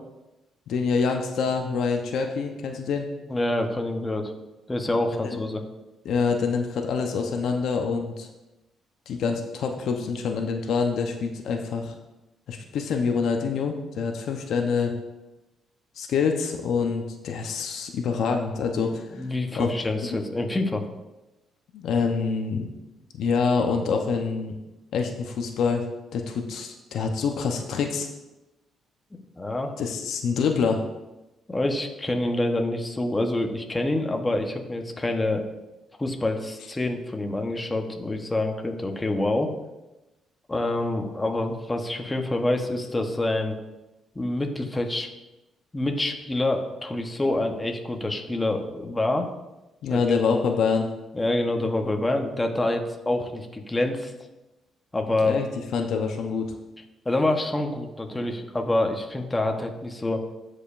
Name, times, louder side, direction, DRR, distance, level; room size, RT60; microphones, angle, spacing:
voice 1, 0.7-3.1 5.2-5.4 6.0-8.3 9.1-11.9 12.5-14.9 16.0-19.3 19.6-19.7 20.1-20.2 21.7-22.7 23.1-24.5 24.9-25.8 26.1-28.1 29.8-30.8 49.8-50.9 55.3-55.5 55.7-56.5, left 5 dB, 75° left, 4 dB, 0.8 m, -26 dB
voice 2, 3.3-4.3 4.7-5.6 19.1-20.9 29.4-29.7 31.5-35.4 36.0-39.5 40.5-43.5 44.1-45.1 45.7-49.3 49.9-50.0 51.1-54.1 54.9-55.4 57.0-60.2, left 2 dB, 15° left, 3 dB, 1.0 m, -26 dB
15.0 x 5.0 x 2.5 m, 1.0 s
cardioid pair, 90°, 0 cm